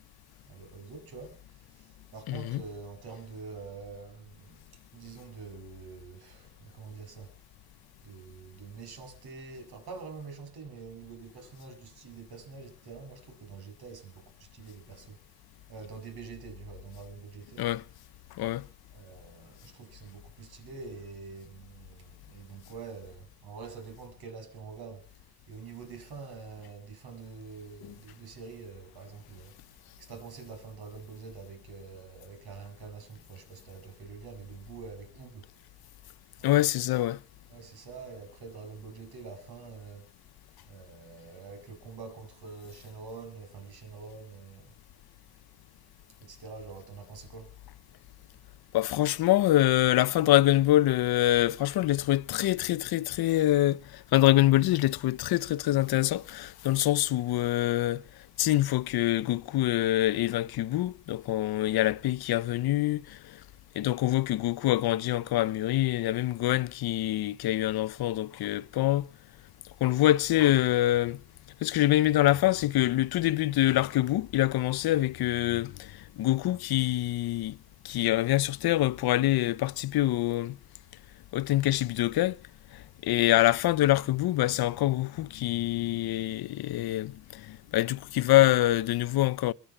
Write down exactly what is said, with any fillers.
aux, aux autres, tu vois. Par contre, Mhm. euh, en termes de, euh, disons, de, de- comment dire ça, de, de méchanceté, enfin pas vraiment méchanceté, mais au niveau des personnages, du style des personnages, et cetera. Moi, je trouve que dans G T A, ils sont beaucoup plus stylés, les persos. Euh, dans D B G T, tu vois, dans Mario G T. Ouais, ouais. Euh, je trouve qu'ils sont beaucoup plus stylés et, et donc ouais, euh, en vrai ça dépend de quel aspect on regarde. Et au niveau des fins, euh, des fins de, de, de série, euh, par exemple, euh, qu'est-ce que t'as pensé de la fin de Dragon Ball Z avec, euh, avec la réincarnation, enfin, je sais pas si t'as déjà fait le lien, mais de Boo avec Oob. Ouais, c'est ça, ouais. Ouais, c'est ça, et après Dragon Ball G T, la fin euh, euh, avec le combat contre euh, Shenron, enfin les Shenron, euh, et cetera. Genre, t'en as pensé quoi? Bah, franchement, euh, la fin de Dragon Ball, euh, franchement, je l'ai trouvé très, très, très, très. Euh... Enfin, Dragon Ball Z, je l'ai trouvé très, très, très intéressant. Dans le sens où, euh, tu sais, une fois que Goku euh, est vaincu Boo, donc on- il y a la paix qui est revenue. Et donc on voit que Goku a grandi encore à mûri. Il y a même Gohan qui, qui a eu un enfant, donc euh, Pan. Donc on le voit, tu sais. Euh... Ce que j'ai bien aimé dans la fin, c'est que le tout début de l'arc Boo, il a commencé avec euh, Goku qui, qui revient sur Terre pour aller participer au, au Tenkaichi Budokai. Et à la fin de l'arc Boo, bah, c'est encore Goku qui, est- est- bah, du coup, qui va euh, de nouveau encore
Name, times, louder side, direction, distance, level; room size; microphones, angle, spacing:
voice 1, 0.5-4.6 4.9-7.4 8.0-15.2 15.7-17.7 18.9-25.1 25.5-29.6 30.0-35.5 36.4-36.7 37.5-40.1 40.7-44.7 46.2-47.5, right 5 dB, 60° right, 7.6 m, -46 dB
voice 2, 2.3-2.6 17.6-17.8 18.4-18.7 36.4-37.2 48.7-58.0 58.4-63.4 63.8-69.1 69.8-71.2 71.6-77.6 77.8-80.6 81.3-82.4 82.7-89.5, left 15 dB, 60° left, 0.8 m, -25 dB
22.5 x 8.4 x 7.3 m
cardioid pair, 135°, 43 cm